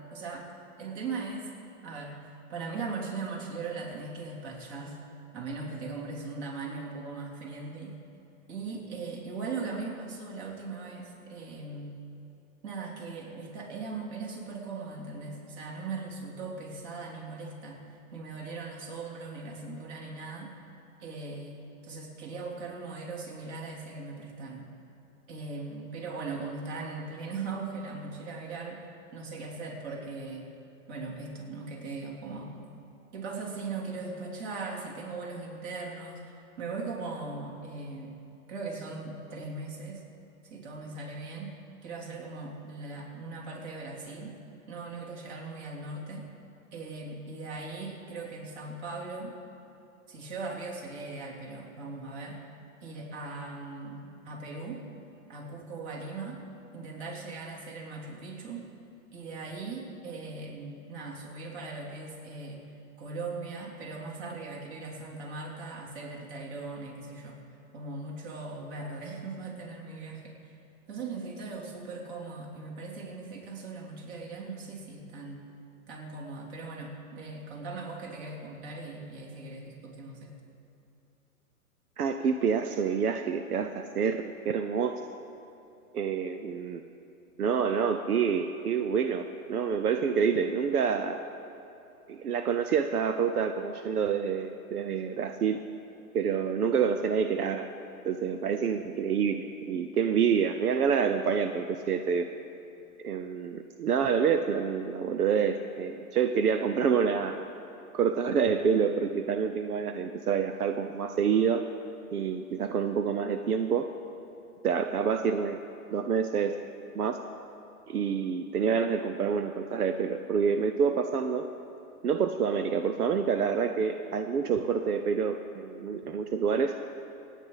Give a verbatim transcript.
O sea, el tema es, a ver, para mí la mochila de mochilero la tenés que despachar, a menos que te compres un tamaño un poco más friendly. Y eh, igual lo que a mí me pasó la última vez, eh, nada, que esta, era, era súper cómoda, ¿entendés? O sea, no me resultó pesada ni molesta, ni me dolieron los hombros, ni la cintura, ni nada. Eh, entonces quería buscar un modelo similar a ese que me prestaron. Eh, pero bueno, como está en pleno auge la mochila viral, no sé qué hacer porque, bueno, esto, ¿no? Que te digo, como, ¿qué pasa si no quiero despachar, si tengo vuelos internos? Me voy como, eh, creo que son tres meses, si todo me sale bien. Quiero hacer como la, una parte de Brasil, no, no quiero llegar muy al norte. Eh, y de ahí creo que en San Pablo, si llego a Río sería ideal, pero vamos a ver, ir a, a Perú, a Cusco o a Lima, intentar llegar a hacer el Machu Picchu y de ahí, eh, nada, subir para lo que es eh, Colombia, pero más arriba, quiero ir a Santa Marta a hacer el Tayrona y qué sé yo, como mucho verde va a tener mi viaje. Entonces necesito algo súper cómodo y me parece que en ese caso la mochila viral no sé si es tan, tan cómoda, pero bueno, de, contame vos qué te querés comprar y, y ahí si querés discutimos esto. Ah, qué pedazo de viaje que te vas a hacer, qué hermoso. Eh, no, no, qué, qué bueno, no, me parece increíble. Nunca la conocía esta ruta como yendo desde, desde Brasil, pero nunca conocí a nadie que la haga. Entonces me parece increíble y qué envidia. Me dan ganas de acompañarte, inclusive te digo. Eh, no, lo mío es una, una boludez. Eh, yo quería comprarme una cortadora de pelo porque también tengo ganas de empezar a viajar como más seguido y quizás con un poco más de tiempo. O sea, capaz irme dos meses más y tenía ganas de comprarme una cortadora de pelo porque me estuvo pasando, no por Sudamérica, por Sudamérica la verdad que hay mucho corte de pelo en, en muchos lugares,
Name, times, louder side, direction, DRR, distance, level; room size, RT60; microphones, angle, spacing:
voice 1, 0.1-0.5 0.8-1.5 1.8-5.0 5.3-8.0 8.5-12.0 12.6-20.6 21.0-24.7 25.3-30.5 30.9-32.5 33.1-38.2 38.5-40.0 40.4-44.4 44.7-46.3 46.7-49.4 50.1-52.4 52.8-54.8 55.3-56.4 56.7-58.7 59.1-62.6 63.0-67.4 67.7-70.5 70.9-75.4 75.9-80.3, right 3 dB, 45° right, -1 dB, 3.3 m, -39 dB
voice 2, 82.0-85.0 85.9-86.8 87.4-91.2 92.1-95.6 96.1-97.7 98.0-102.3 103.0-107.4 107.9-111.6 112.1-113.9 114.6-115.6 115.9-116.6 116.9-117.2 117.9-121.5 122.0-126.7, right 6 dB, 90° right, 7 dB, 0.8 m, -27 dB
27.0 x 9.3 x 4.0 m, 2.8 s
hypercardioid pair, 135°, 44 cm